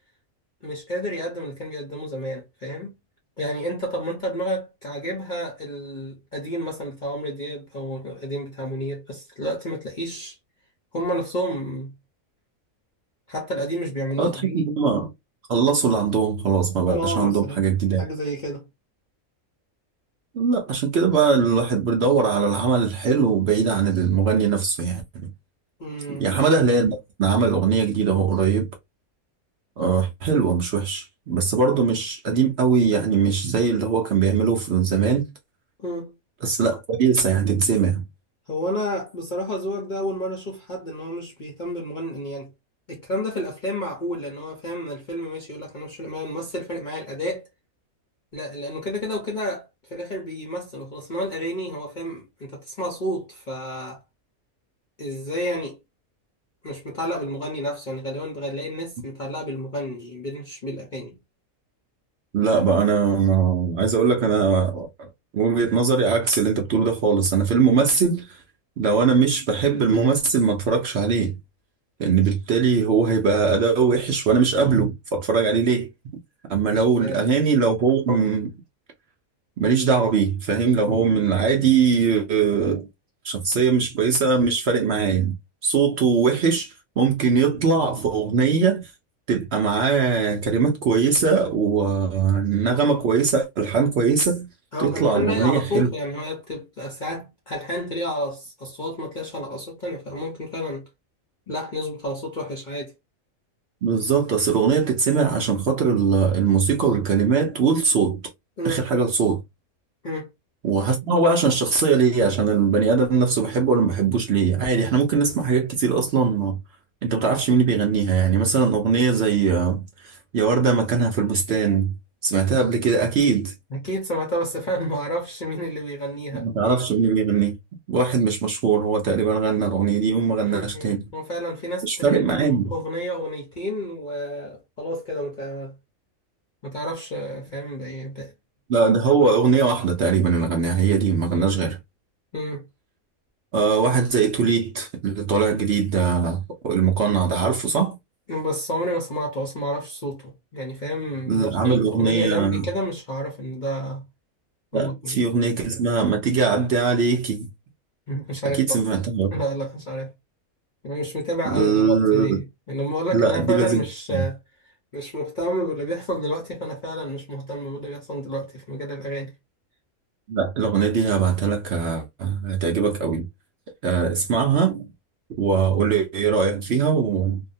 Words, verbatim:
مش قادر يقدم اللي كان بيقدمه زمان، فاهم؟ يعني انت، طب ما انت دماغك عاجبها القديم مثلا بتاع عمرو دياب او القديم بتاع منير، بس دلوقتي ما تلاقيش هما نفسهم حتى القديم مش اه بيعملوه. تحس ان هم خلصوا اللي عندهم خلاص، ما بقاش اه عندهم مثلا حاجة حاجة جديدة. زي كده. لا عشان كده بقى الواحد بيدور على العمل الحلو بعيد عن المغني نفسه يعني. يعني مم. حمادة هلال عمل أغنية جديدة هو قريب، آه حلوة مش وحش، بس برضه مش قديم قوي يعني، مش زي اللي هو كان بيعمله في زمان. مم. بس لا كويسة يعني تتسمع. هو انا بصراحة ذوقك ده اول مرة اشوف حد ان هو مش بيهتم بالمغني يعني. الكلام ده في الافلام معقول، لان هو فاهم ان الفيلم ماشي يقول لك انا مش فارق معايا الممثل، فارق معايا الاداء. لا، لانه كده كده وكده في الاخر بيمثل وخلاص. انما الاغاني هو فاهم انت بتسمع صوت، فا ازاي يعني مش متعلق بالمغني نفسه؟ يعني غالبا بنلاقي الناس متعلقة بالمغني مش بالاغاني. لا بقى أنا ما عايز أقول لك، أنا وجهة نظري عكس اللي أنت بتقوله ده خالص. أنا في الممثل لو أنا مش بحب الممثل ما اتفرجش عليه، لأن بالتالي هو هيبقى أداؤه وحش وأنا مش قابله، فأتفرج عليه ليه؟ أما لو آه، الأغاني، لو هو ماليش دعوة بيه، فاهم؟ لو هو من العادي آه، شخصية مش كويسة مش فارق معايا، صوته وحش ممكن يطلع في أغنية تبقى معاه كلمات كويسة ونغمة كويسة ألحان كويسة، او تطلع كمان لاقي الأغنية على صوت، حلوة. يعني هي بتبقى ساعات الحان تلاقيها على اصوات ما تلاقيش على اصوات تانية، فممكن فعلا لحن يظبط على صوت وحش عادي. بالظبط، أصل الأغنية بتتسمع عشان خاطر ال- الموسيقى والكلمات والصوت، آخر مم. حاجة الصوت. مم. وهسمعه بقى عشان الشخصية ليه، عشان البني آدم نفسه بحبه ولا ما بحبوش ليه، عادي. احنا ممكن نسمع حاجات كتير أصلا انت بتعرفش مين اللي بيغنيها. يعني مثلا أغنية زي آه، يا وردة مكانها في البستان، سمعتها قبل كده أكيد. اكيد سمعتها، بس فعلا ما اعرفش مين اللي بيغنيها. ما تعرفش مين اللي بيغنيها، واحد مش مشهور هو تقريبا غنى الأغنية دي وما غناش مم. تاني. هو فعلا في ناس مش فارق معايا. بتغني اغنية اغنيتين وخلاص كده، ما ما تعرفش فاهم ده ايه ده. لا ده هو أغنية واحدة تقريبا اللي غناها، هي دي ما غناش غيرها. مم. آه واحد زي توليت اللي طالع جديد ده، المقنع ده، عارفه صح؟ بس عمري ما سمعته اصلا، ما اعرفش صوته يعني، فاهم؟ لو عامل اشتغلت اغنية أغنية. جنبي كده مش هعرف ان ده هو. لا في أغنية كده اسمها ما تيجي أعدي عليكي، مش أكيد عارف أصلا. سمعتها. لا لا مش عارف. أنا مش متابع أوي دلوقتي، ال- يعني لما أقول لك إن لا أنا دي فعلا لازم. مش مش مهتم باللي بيحصل دلوقتي، فأنا فعلا مش مهتم باللي بيحصل دلوقتي في مجال الأغاني. لا الأغنية دي هبعتها لك، آه، هتعجبك أوي. آه، اسمعها وقول لي إيه رأيك فيها،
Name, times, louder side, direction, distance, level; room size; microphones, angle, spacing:
voice 1, 0.6-3.0 3.4-10.4 10.9-11.9 13.3-14.7 16.9-17.6 18.0-18.6 25.8-26.2 35.8-36.1 38.5-42.5 42.9-47.5 48.3-54.0 55.0-55.8 56.6-61.2 76.7-77.2 94.7-100.8 101.5-102.9 108.6-108.9 110.0-110.3 123.7-126.5 130.4-135.7 136.6-138.3 141.3-141.6 142.3-142.6 148.3-154.0 154.7-155.2 158.1-158.6 159.3-160.1 160.8-164.4 164.9-169.3, equal, 45° left, 0.7 m, -30 dB
voice 2, 14.2-15.1 15.5-18.0 20.3-25.3 26.1-28.7 29.8-35.3 36.4-38.0 62.3-65.1 65.3-68.4 68.8-71.3 72.0-75.9 76.5-78.5 79.6-82.9 83.2-85.3 85.6-88.9 89.3-94.5 94.8-95.9 103.8-108.2 108.6-109.4 110.6-116.6 117.0-121.9 122.2-123.5 126.3-127.6 127.9-131.0 131.8-132.7 138.7-141.8 143.5-148.0 151.3-152.6 154.7-157.5 158.5-159.3 161.5-162.4 163.1-163.8 164.1-164.2 170.3-173.3 173.8-174.9 175.4-177.4, right 5 dB, 60° right, 0.7 m, -21 dB
2.7 x 2.1 x 2.6 m
omnidirectional pair, 1.5 m